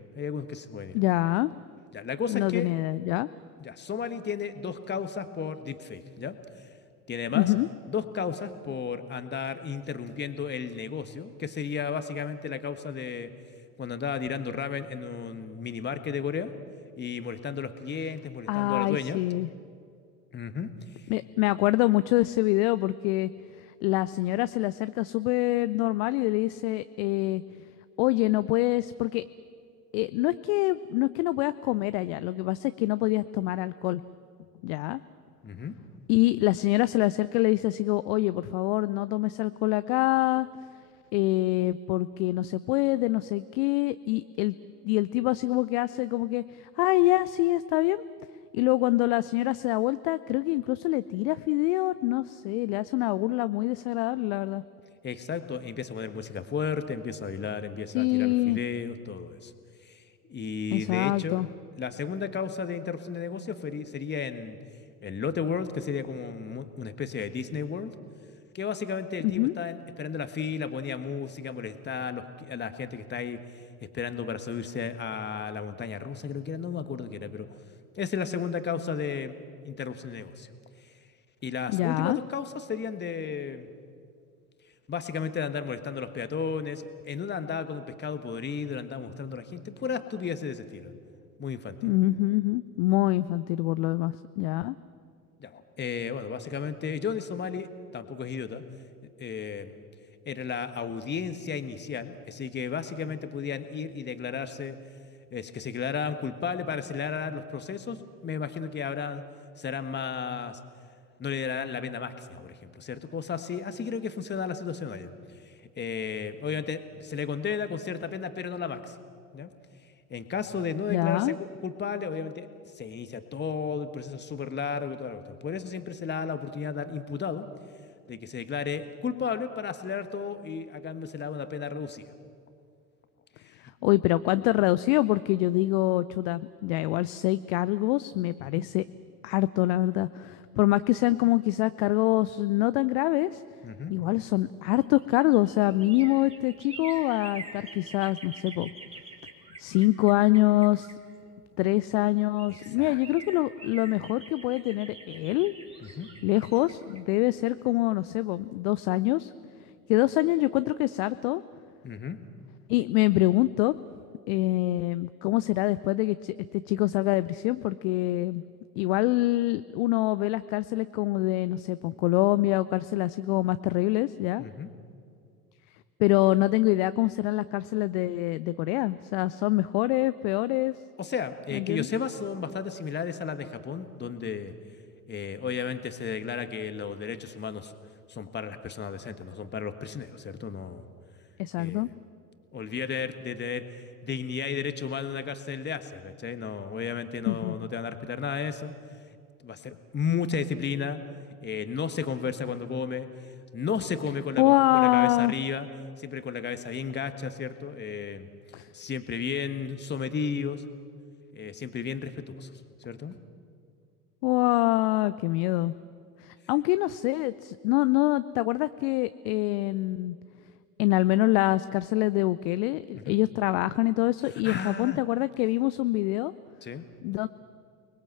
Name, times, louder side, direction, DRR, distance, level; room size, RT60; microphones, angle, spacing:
voice 1, 0.1-1.0 1.9-2.7 3.6-6.7 7.1-7.5 7.9-13.3 13.8-16.5 17.0-19.2 20.3-21.0 35.4-35.8 55.0-59.5 59.8-61.4 61.7-64.6 65.0-67.9 68.5-73.6 73.9-77.6 78.0-79.4 79.6-80.5 81.4-83.7 84.9-90.9 91.4-91.8 95.4-98.6 99.2-99.8 100.2-104.8 105.3-109.2 109.6-110.6 111.2-115.1 115.4-119.0 119.3-119.5 120.1-122.5 122.7-127.5 128.1-132.1 138.5-138.7 143.6-143.9 152.8-153.0 155.8-156.1 161.8-162.2 174.4-174.7 181.0-184.5 185.1-187.7 188.1-190.9 191.6-191.9 192.5-198.7 199.4-201.0 201.4-203.1 203.5-205.7 206.0-208.3 208.7-210.7 211.3-212.5 212.8-213.1 222.9-223.2 224.4-225.0 226.6-226.9, left 6 dB, 20° left, 10 dB, 1.5 m, -33 dB
voice 2, 0.9-1.5 2.3-3.3 7.3-7.7 18.5-19.5 21.1-23.3 23.8-27.4 28.0-29.2 29.9-34.0 34.6-35.0 36.1-40.5 41.1-44.5 44.8-48.0 48.5-54.6 57.9-58.6 60.7-61.5 69.2-69.5 81.7-82.2 91.8-94.8 120.9-121.4 133.8-138.8 139.2-143.4 143.9-148.7 149.6-150.9 151.6-155.5 156.2-159.3 159.9-161.4 162.7-163.8 164.3-166.3 166.7-168.4 168.8-174.4 176.0-180.7 181.5-181.9 191.4-191.9 197.3-197.5 204.4-205.3 208.5-208.7 214.2-215.7 216.2-220.2 220.8-226.3 227.0-227.3, left 19 dB, 40° left, 15 dB, 0.5 m, -25 dB
sound 1, 144.7-151.5 152.1-152.2 152.4-158.2 158.5-158.6, right 2 dB, 15° right, 3.3 m, -46 dB
29.5 x 20.5 x 7.7 m, 2.3 s
figure-of-eight pair, 75°, 47 cm